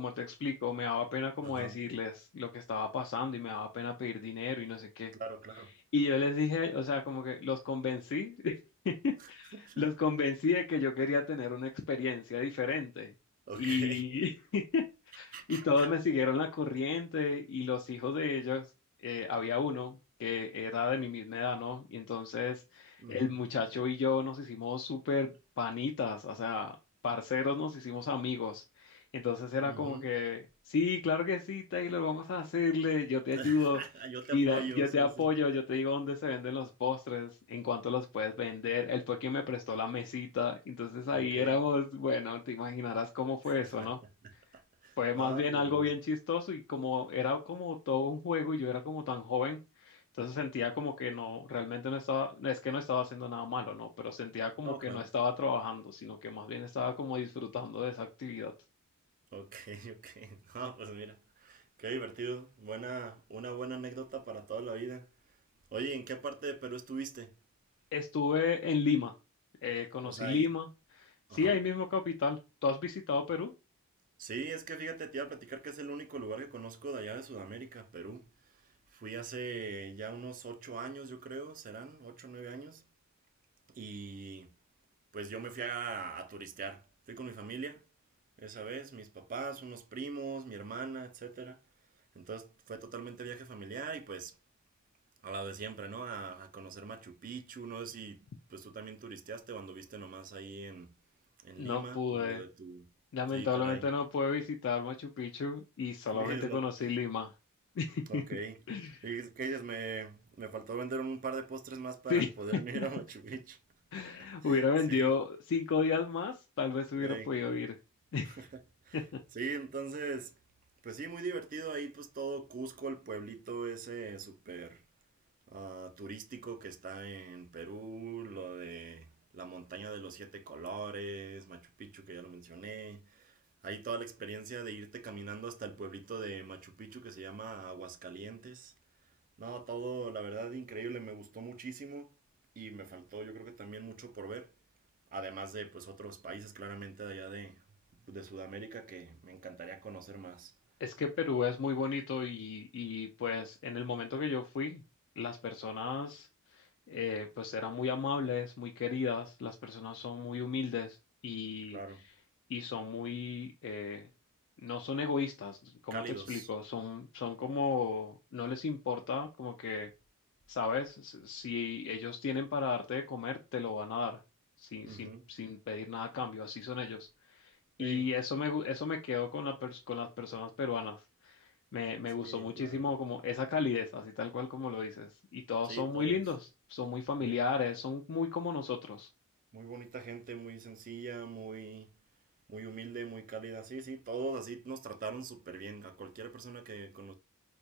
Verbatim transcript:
¿Cómo te explico? Me daba pena como Ajá, decirles lo que estaba pasando y me daba pena pedir dinero y no sé qué. claro, claro. Y yo les dije, o sea, como que los convencí, los convencí de que yo quería tener una experiencia diferente. Ok. Y, y todos me siguieron la corriente y los hijos de ellos, eh, había uno que era de mi misma edad, ¿no? Y entonces el Ujú. muchacho y yo nos hicimos súper panitas, o sea, parceros, nos hicimos amigos. Entonces era como Ujú. que, sí, claro que sí, Taylor, vamos a hacerle, yo te ayudo, Yo te mira, apoyo, yo te sí, sí. apoyo, yo te digo dónde se venden los postres, en cuánto los puedes vender. Él fue quien me prestó la mesita, entonces ahí Ok. éramos, bueno, te imaginarás cómo fue eso, ¿no? Fue más bien Ay, algo no. bien chistoso y como era como todo un juego y yo era como tan joven, entonces sentía como que no, realmente no estaba, no es que no estaba haciendo nada malo, ¿no? Pero sentía como No, que no claro. estaba trabajando, sino que más bien estaba como disfrutando de esa actividad. Ok, ok. No, pues mira. Qué divertido. Buena, una buena anécdota para toda la vida. Oye, ¿en qué parte de Perú estuviste? Estuve en Lima, eh, O conocí sea, ahí. Lima, sí, ahí Ajá. mismo capital. ¿Tú has visitado Perú? Sí, es que fíjate, te iba a platicar que es el único lugar que conozco de allá de Sudamérica, Perú. Fui hace ya unos ocho años, yo creo, serán ocho o nueve años. Y pues yo me fui a, a turistear. Fui con mi familia, esa vez, mis papás, unos primos, mi hermana, etcétera. Entonces fue totalmente viaje familiar y pues a la de siempre, ¿no? A, a conocer Machu Picchu, no sé si pues tú también turisteaste o anduviste nomás ahí en, en No Lima, por lo de pude, tu... Sí, lamentablemente caray. no pude visitar Machu Picchu y solamente conocí Lima. Ok. Y que dices, me, me faltó vender un par de postres más para Sí, poder ir a Machu Picchu. hubiera Sí, vendido cinco días más, tal vez hubiera ey. podido ir. Sí, entonces, pues sí, muy divertido ahí, pues todo Cusco, el pueblito ese súper ah, turístico que está en Perú, lo de la montaña de los siete colores, Machu Picchu que ya lo mencioné. Ahí toda la experiencia de irte caminando hasta el pueblito de Machu Picchu que se llama Aguascalientes. No, todo, la verdad, increíble, me gustó muchísimo y me faltó yo creo que también mucho por ver. Además de pues otros países claramente de allá de, de Sudamérica que me encantaría conocer más. Es que Perú es muy bonito y, y, pues en el momento que yo fui, las personas eh, pues eran muy amables, muy queridas, las personas son muy humildes y, Claro. y son muy, eh, no son egoístas, ¿cómo te Cálidos. explico? Son, son como, no les importa como que, ¿sabes? S- Si ellos tienen para darte de comer, te lo van a dar, sin, Ujú. sin, sin pedir nada a cambio, así son ellos. Y Ey, eso me, gu- eso me quedó con, la pers- con las personas peruanas. Me, me gustó sí, claro. muchísimo como esa calidez, así tal cual como lo dices. Y todos Sí, son muy todos. lindos, son muy familiares, son muy como nosotros. Muy bonita gente, muy sencilla, muy, muy humilde, muy cálida. Sí, sí, todos así nos trataron súper bien. A cualquier persona que conocimos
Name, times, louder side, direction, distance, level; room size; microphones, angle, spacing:
voice 1, 0.0-5.1 5.9-8.6 8.9-13.1 13.6-14.9 15.1-18.7 19.0-26.8 27.0-33.8 34.3-44.0 45.0-58.5 67.9-69.1 69.6-70.7 70.9-73.5 101.6-102.4 103.1-107.3 107.8-108.2 108.7-108.9 112.1-112.3 112.7-112.9 113.9-117.8 118.1-118.4 118.9-119.0 150.8-154.8 155.2-156.3 156.6-161.0 161.2-161.8 162.5-164.1 164.6-166.0 166.3-169.9 170.5-174.2 174.6-177.1 177.8-181.4 181.7-189.1, left 5 dB, 55° left, 0.3 m, -33 dB
voice 2, 1.4-1.8 5.1-5.7 9.2-9.9 13.5-14.0 15.3-15.9 23.0-23.4 29.6-30.1 33.4-35.3 41.1-41.6 43.5-43.9 44.5-45.9 54.6-55.1 59.3-65.1 65.7-67.3 70.0-70.5 71.3-71.6 74.2-78.3 78.9-82.8 83.7-84.5 85.1-87.8 88.4-91.6 92.2-94.4 95.2-100.9 101.4-102.9 103.3-103.9 106.1-106.6 108.1-108.6 109.0-113.6 114.0-114.1 114.4-114.6 114.9-115.1 117.0-117.3 118.3-118.5 118.9-119.0 119.3-120.3 120.8-124.8 125.5-133.3 133.6-138.7 139.4-142.1 142.6-144.5 145.1-147.6 148.1-150.5 161.7-162.0 165.9-166.5 174.8-175.3 177.8-178.1 182.2-182.9 185.6-186.2 187.2-187.4 189.5-191.9 192.5-197.1, right 4 dB, 40° right, 0.4 m, -42 dB
4.5 x 2.2 x 2.6 m
head